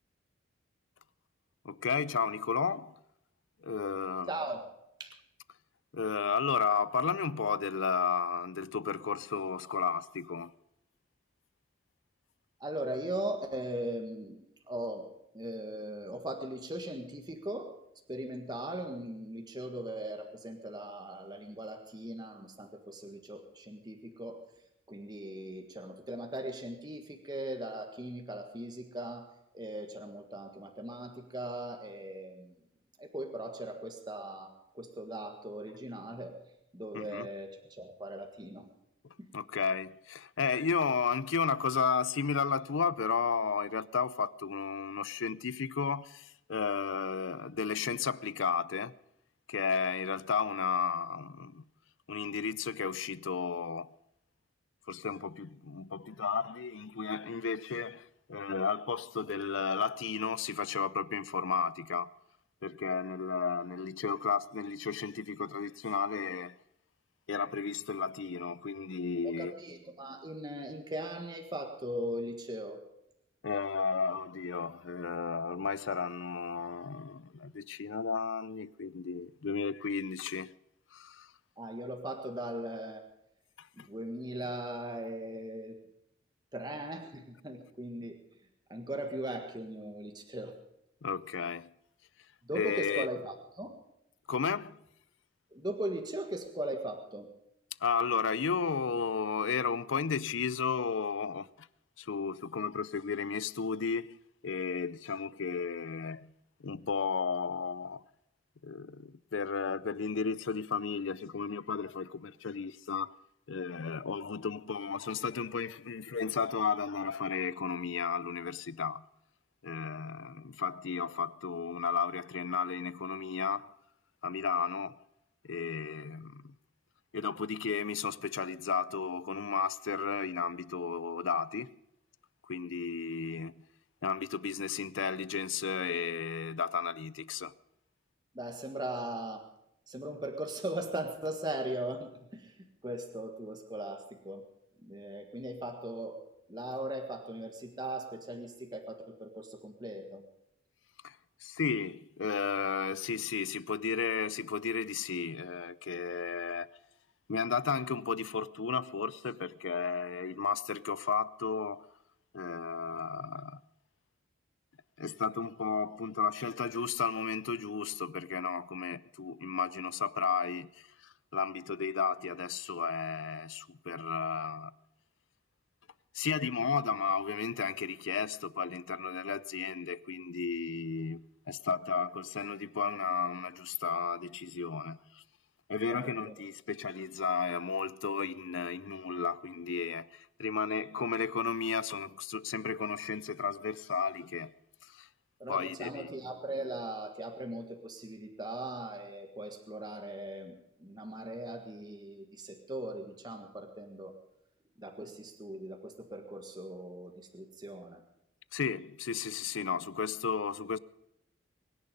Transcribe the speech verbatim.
Ok, ciao Nicolò. Eh, Ciao. eh, allora, parlami un po' del, del tuo percorso scolastico. Allora, io ehm, ho, eh, ho fatto il liceo scientifico sperimentale, un liceo dove era presente la, la lingua latina, nonostante fosse un liceo scientifico, quindi c'erano tutte le materie scientifiche, dalla chimica alla fisica, eh, c'era molta anche matematica, e, e poi però c'era questa- questo dato originale Mhm. dove ci faceva fare latino. Ok, eh, io anch'io una cosa simile alla tua, però in realtà ho fatto uno, uno scientifico eh, delle scienze applicate, che è in realtà una- un indirizzo che è uscito forse un po' più, un po' più tardi, in cui invece eh, al posto del latino si faceva proprio informatica, perché nel, nel liceo, class- nel liceo scientifico tradizionale era previsto il latino, Ho quindi capito, ma in, in che anni hai fatto il liceo? eh, oddio, eh, ormai saranno una decina d'anni, quindi duemilaquindici. Ah, io l'ho fatto dal duemilatré, quindi ancora più vecchio il mio liceo. Ok. Dopo che scuola hai E... fatto? Com'è? Dopo il liceo che scuola hai fatto? Ah, allora, io ero un po' indeciso su, su come proseguire i miei studi e diciamo che un po' eh, per, per l'indirizzo di famiglia, siccome mio padre fa il commercialista, eh, ho avuto un po', sono stato un po' inf- influenzato ad andare a fare economia all'università. Eh, infatti ho fatto una laurea triennale in economia a Milano e, e dopodiché mi sono specializzato con un master in ambito dati, quindi in ambito business intelligence e data analytics. Beh, sembra, sembra un percorso abbastanza serio questo tuo scolastico. Eh, quindi hai fatto laurea, hai fatto università, specialistica, hai fatto il percorso completo. Sì, eh, sì, sì, si può dire, si può dire di sì, eh, che mi è andata anche un po' di fortuna forse perché il master che ho fatto eh, è stata un po' appunto la scelta giusta al momento giusto, perché no, come tu immagino saprai, l'ambito dei dati adesso è super, eh, sia di moda, ma ovviamente anche richiesto poi all'interno delle aziende, quindi è stata col senno di poi una, una giusta decisione. È vero che non Certo. ti specializza eh, molto in, in nulla, quindi eh, rimane come l'economia, sono st- sempre conoscenze trasversali che Però poi diciamo ti devi... apre, la- ti apre molte possibilità e puoi esplorare una marea di, di settori, diciamo, partendo da questi studi, da questo percorso di istruzione. Sì, sì, sì, sì, sì, no, su questo, su questo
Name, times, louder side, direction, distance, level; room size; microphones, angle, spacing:
voice 1, 1.6-3.0 3.6-4.3 5.9-10.5 36.9-37.3 39.0-48.9 49.5-51.6 52.1-53.9 54.9-62.1 62.6-66.6 67.3-69.5 73.4-80.5 80.9-81.3 83.6-83.9 91.0-91.7 92.5-93.1 94.3-94.8 97.8-101.7 102.0-104.2 104.4-106.3 106.6-108.0 108.6-113.1 113.5-119.0 119.6-123.7 124.2-125.0 125.4-126.5 127.1-131.7 132.5-133.5 134.0-137.5 151.0-151.2 151.4-156.7 157.3-161.9 162.3-163.6 165.0-170.7 171.0-174.7 176.1-181.2 181.5-185.0 185.7-194.5 194.9-195.1 195.5-196.1 208.5-210.8, left 6 dB, 90° left, 0.6 m, -33 dB
voice 2, 4.3-4.6 5.0-5.2 12.6-17.8 18.1-24.5 24.9-32.5 33.0-36.4 36.7-38.7 39.2-39.3 69.2-72.8 81.6-83.1 83.9-85.8 86.5-88.2 88.7-90.6 92.4-93.7 95.5-97.3 138.3-139.5 139.9-144.4 144.8-146.2 146.5-150.2 185.9-186.3 195.4-204.1 204.8-208.0, right 1 dB, 20° right, 1.7 m, -39 dB
23.0 x 10.5 x 5.2 m
head